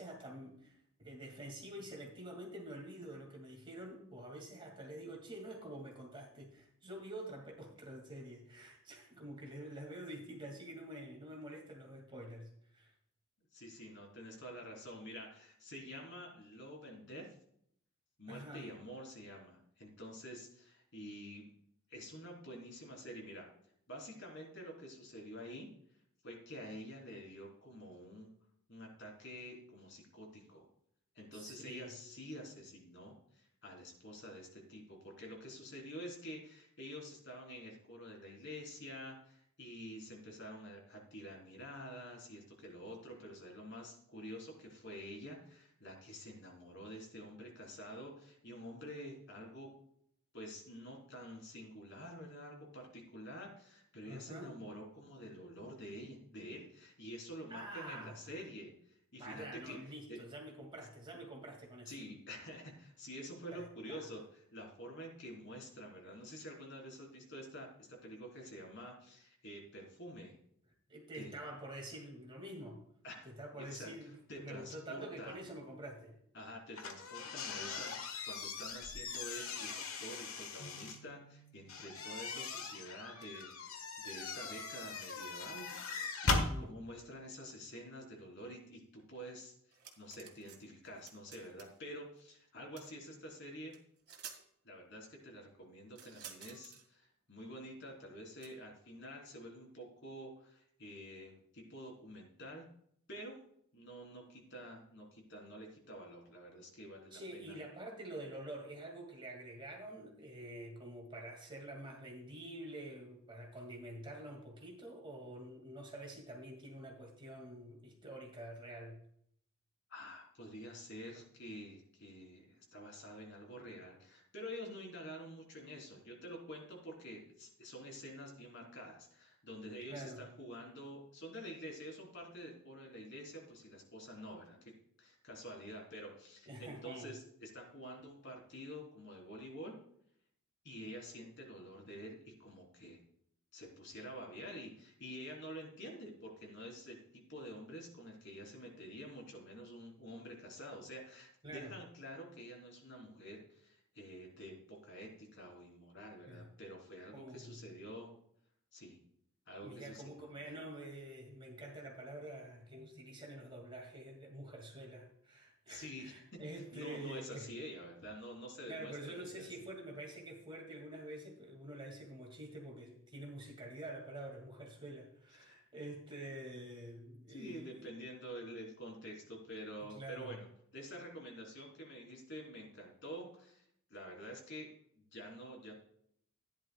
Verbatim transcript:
hasta eh, defensiva y selectivamente me olvido de lo que me dijeron, o a veces hasta les digo, che, no es como me contaste, yo vi otra, otra serie, como que les, las veo distintas, así que no me, no me molestan los spoilers. Sí, sí, no, tenés toda la razón. Mira, se llama Love and Death, Muerte Ajá. y Amor se llama. Entonces, y es una buenísima serie. Mira, básicamente lo que sucedió ahí fue que a ella le dio como un, un ataque como psicótico. Entonces sí. ella sí asesinó a la esposa de este tipo, porque lo que sucedió es que ellos estaban en el coro de la iglesia y se empezaron a, a tirar miradas y esto que lo otro, pero ¿sabes lo más curioso? Que fue ella la que se enamoró de este hombre casado, y un hombre algo pues no tan singular, ¿verdad? Algo particular, pero ella Ajá. se enamoró como del olor de, ella, de él, y eso lo marcan ah. en la serie. Y fíjate Para, no, que listo, eh, ya me compraste, ya me compraste con eso. Sí, sí, eso fue lo curioso, la forma en que muestra, ¿verdad? No sé si alguna vez has visto esta, esta película que se llama eh, Perfume. Te eh, estaba por decir lo mismo. Te estaba por decir, te me gustó tanto que con eso me compraste. Ajá, te transportan a esa, cuando están haciendo él y el actor, el protagonista, entre toda esa sociedad de, de esa década medieval. Cómo muestran esas escenas del olor y, y tú puedes, no sé, te identificas, no sé, ¿verdad? Pero algo así es esta serie. La verdad es que te la recomiendo, que la mires, muy bonita. Tal vez eh, al final se vuelve un poco eh, tipo documental, pero no, no quita, no quita, no le quita valor. La verdad es que vale la sí, pena. Y aparte lo del olor, ¿es algo que le agregaron eh, como para hacerla más vendible, para condimentarla un poquito, o no sabes si también tiene una cuestión histórica real? Ah, podría ser que, que está basado en algo real, pero ellos no indagaron mucho en eso. Yo te lo cuento porque son escenas bien marcadas, donde ellos claro. están jugando, son de la iglesia, ellos son parte del coro de la iglesia, pues, y la esposa no, ¿verdad? Qué casualidad, pero entonces están jugando un partido como de voleibol y ella siente el olor de él y como que se pusiera a babear, y, y ella no lo entiende porque no es el tipo de hombres con el que ella se metería, mucho menos un, un hombre casado. O sea, claro. dejan claro que ella no es una mujer eh, de poca ética o inmoral, ¿verdad? Pero fue algo oh. que sucedió, sí. Algo Mira, que como, como no, me, me encanta la palabra que utilizan en los doblajes de mujerzuela. Sí, este, no, no es así ella, ¿verdad? No, no se Claro, pero yo no sé si es fuerte, me parece que es fuerte algunas veces, uno la dice como chiste porque tiene musicalidad la palabra mujerzuela. Este, sí, y, dependiendo del, del contexto, pero, claro. pero bueno, de esa recomendación que me dijiste me encantó. La verdad es que ya no, ya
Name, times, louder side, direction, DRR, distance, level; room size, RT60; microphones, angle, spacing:
voice 1, 0.0-12.9 18.3-18.7 31.3-32.0 54.0-54.6 57.5-58.4 59.2-62.0 63.5-64.1 70.9-72.8 73.2-76.2 86.5-86.8 107.1-119.0 129.9-130.2 136.5-137.1 151.4-151.7 156.3-156.5 157.1-157.6 159.6-167.5 168.6-177.9 179.8-180.4, right 1 dB, 20° right, 0 dB, 2.2 m, -48 dB
voice 2, 13.5-17.3 18.2-21.5 21.9-23.5 23.9-25.7 26.2-28.3 28.7-30.6 31.1-49.7 50.3-59.8 60.1-60.2 61.9-70.4 71.1-71.4 73.0-73.3 73.5-73.9 74.3-75.4 76.3-85.9 86.2-93.7 94.6-102.6 103.1-103.4 103.7-107.6 119.9-134.7 135.0-139.8 140.6-143.0 143.5-158.1 158.7-159.0 159.5-160.7 165.7-166.1 166.7-169.5 175.4-175.6 177.3-180.5 180.7-183.6 183.9-184.7 184.9-185.7, equal, 55° left, 0 dB, 3.7 m, -49 dB
office door open close, 76.7-81.0 81.7-86.5, left 4 dB, 70° left, 1.5 m, -40 dB
sound 1, 80.6-84.1, right 3 dB, 85° left, 1.6 m, -61 dB
sound 2, 89.7-90.6 90.9-91.8 92.8-92.9 93.7-93.8 94.1-94.4 96.0-96.8 98.4-98.5, right 8 dB, 50° right, 1.9 m, -52 dB
15.0 x 10.5 x 2.3 m, 0.66 s
head